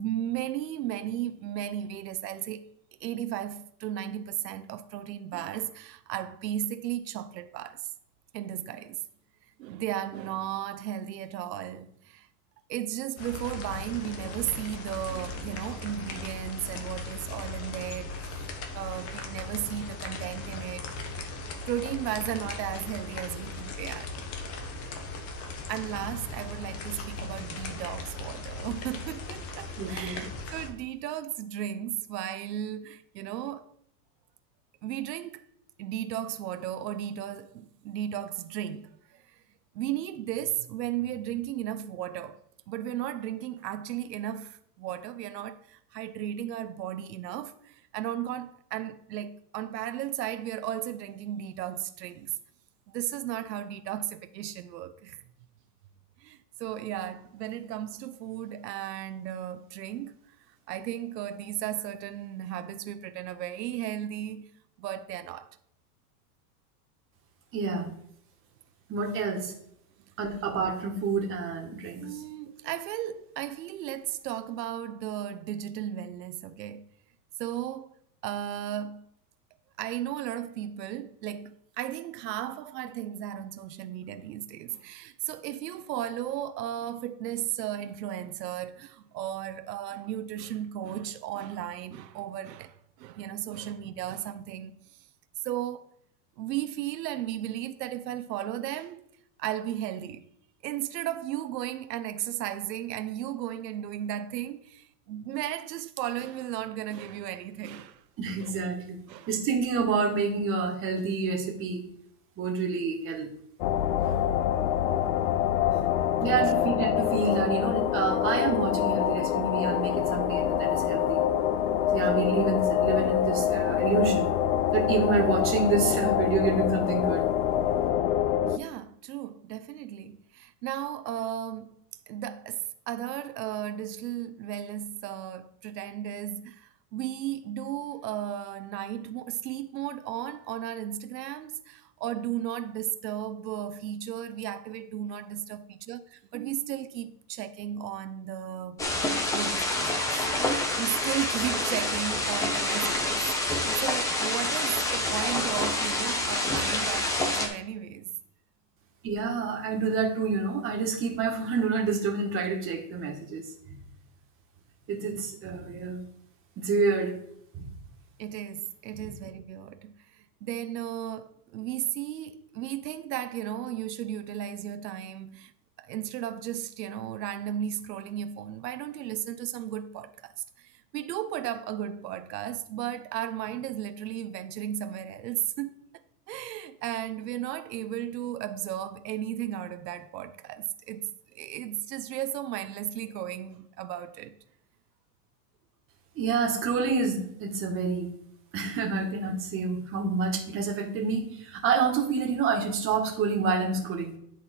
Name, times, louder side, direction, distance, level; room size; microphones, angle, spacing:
voice 1, 0.0-2.7 3.0-7.9 8.3-9.0 9.6-12.3 12.7-18.5 18.7-21.2 21.7-24.1 25.7-33.7 34.8-35.4 35.8-39.2 39.7-42.4 42.7-52.4 52.9-55.2 56.2-60.2 60.7-64.5 64.8-65.6 72.0-76.8 77.4-78.0 78.2-79.1 79.8-94.8 95.4-95.9 96.4-99.0 99.4-100.3 100.6-108.0 108.4-108.6 109.1-109.3 116.4-116.7 128.5-131.8 132.1-148.9 149.3-150.1 150.5-158.2 168.2-175.5 175.8-185.8 186.3-194.3, right 12 dB, 85° right, 0.7 m, -35 dB
sound 1, 13.2-30.7, left 3 dB, 30° left, 1.1 m, -38 dB
voice 2, 29.8-30.2 67.5-67.9 68.9-69.5 70.2-72.0 108.2-111.8 112.4-113.3 114.0-114.2 116.2-121.2 121.9-124.3 124.7-127.2 159.0-163.4 164.9-166.0 166.6-167.2 167.5-167.7 168.9-169.1 196.2-198.1 198.5-204.1, right 4 dB, 25° right, 1.4 m, -28 dB
sound 2, 113.6-128.6, left 11 dB, 50° left, 0.5 m, -26 dB
sound 3, 148.8-157.5, left 1 dB, 5° left, 0.6 m, -27 dB
9.9 x 4.1 x 4.1 m
supercardioid pair, 150°, 48 cm